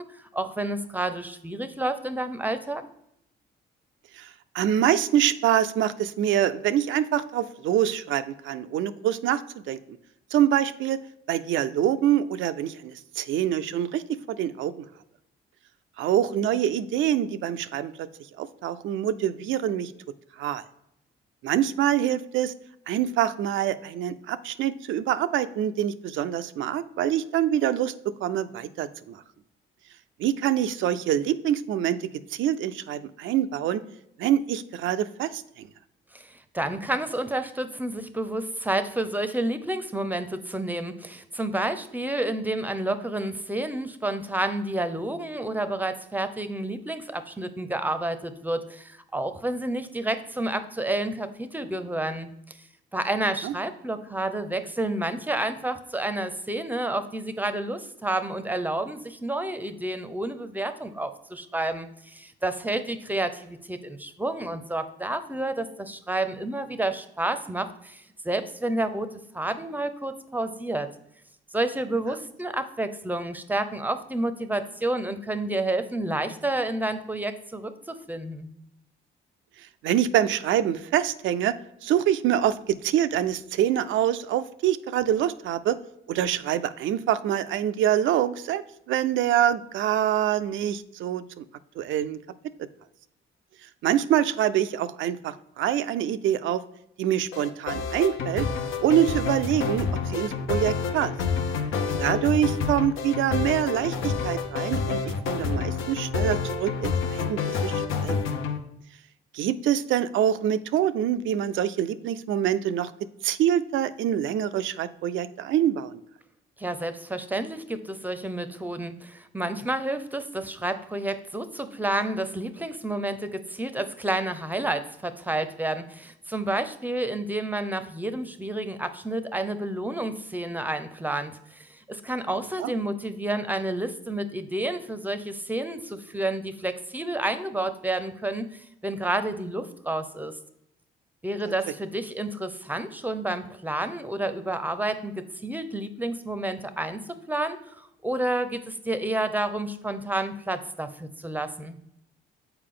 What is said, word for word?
auch wenn es gerade schwierig läuft in deinem Alltag? Am meisten Spaß macht es mir, wenn ich einfach drauf losschreiben kann, ohne groß nachzudenken. Zum Beispiel bei Dialogen oder wenn ich eine Szene schon richtig vor den Augen habe. Auch neue Ideen, die beim Schreiben plötzlich auftauchen, motivieren mich total. Manchmal hilft es, einfach mal einen Abschnitt zu überarbeiten, den ich besonders mag, weil ich dann wieder Lust bekomme, weiterzumachen. Wie kann ich solche Lieblingsmomente gezielt ins Schreiben einbauen, wenn ich gerade festhänge? Dann kann es unterstützen, sich bewusst Zeit für solche Lieblingsmomente zu nehmen. Zum Beispiel, indem an lockeren Szenen, spontanen Dialogen oder bereits fertigen Lieblingsabschnitten gearbeitet wird, auch wenn sie nicht direkt zum aktuellen Kapitel gehören. Bei einer Aha, Schreibblockade wechseln manche einfach zu einer Szene, auf die sie gerade Lust haben und erlauben sich neue Ideen ohne Bewertung aufzuschreiben. Das hält die Kreativität in Schwung und sorgt dafür, dass das Schreiben immer wieder Spaß macht, selbst wenn der rote Faden mal kurz pausiert. Solche bewussten Abwechslungen stärken oft die Motivation und können dir helfen, leichter in dein Projekt zurückzufinden. wenn ich beim Schreiben festhänge, suche ich mir oft gezielt eine Szene aus, auf die ich gerade Lust habe, oder schreibe einfach mal einen Dialog, selbst wenn der gar nicht so zum aktuellen Kapitel passt. Manchmal schreibe ich auch einfach frei eine Idee auf, die mir spontan einfällt, ohne zu überlegen, ob sie ins Projekt passt. Dadurch kommt wieder mehr Leichtigkeit rein und ich finde meistens schneller zurück ins eigentliche Schreiben. Gibt es denn auch Methoden, wie man solche Lieblingsmomente noch gezielter in längere Schreibprojekte einbauen kann? Ja, selbstverständlich gibt es solche Methoden. Manchmal hilft es, das Schreibprojekt so zu planen, dass Lieblingsmomente gezielt als kleine Highlights verteilt werden. Zum Beispiel, indem man nach jedem schwierigen Abschnitt eine Belohnungsszene einplant. Es kann Aha, außerdem motivieren, eine Liste mit Ideen für solche Szenen zu führen, die flexibel eingebaut werden können, wenn gerade die Luft raus ist. Wäre das das ist für richtig. dich interessant, schon beim Planen oder Überarbeiten gezielt Lieblingsmomente einzuplanen? Oder geht es dir eher darum, spontan Platz dafür zu lassen?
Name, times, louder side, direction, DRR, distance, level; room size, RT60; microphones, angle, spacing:
voice 1, 0.0-2.8 36.1-52.6 52.9-69.1 69.3-70.9 71.5-78.5 116.6-140.3 141.2-151.8, right 1 dB, 10° right, 10 dB, 0.6 m, -30 dB
voice 2, 4.1-9.8 10.3-11.0 11.3-14.0 14.3-14.7 16.0-18.1 18.4-19.9 20.4-20.6 21.4-22.5 22.9-27.9 28.2-29.2 30.2-32.0 32.3-33.8 34.2-35.7 53.4-53.5 79.8-81.5 81.8-85.8 86.1-91.4 91.8-92.2 92.6-92.7 93.8-96.6 97.0-98.5 98.8-101.1 102.0-108.2 109.3-112.9 113.2-116.0 132.6-132.7, right 10 dB, 75° right, 13 dB, 0.4 m, -25 dB
sound 1, 97.3-108.6, left 5 dB, 80° left, 0.8 m, -28 dB
6.8 x 4.5 x 3.7 m, 0.79 s
cardioid pair, 90°, 20 cm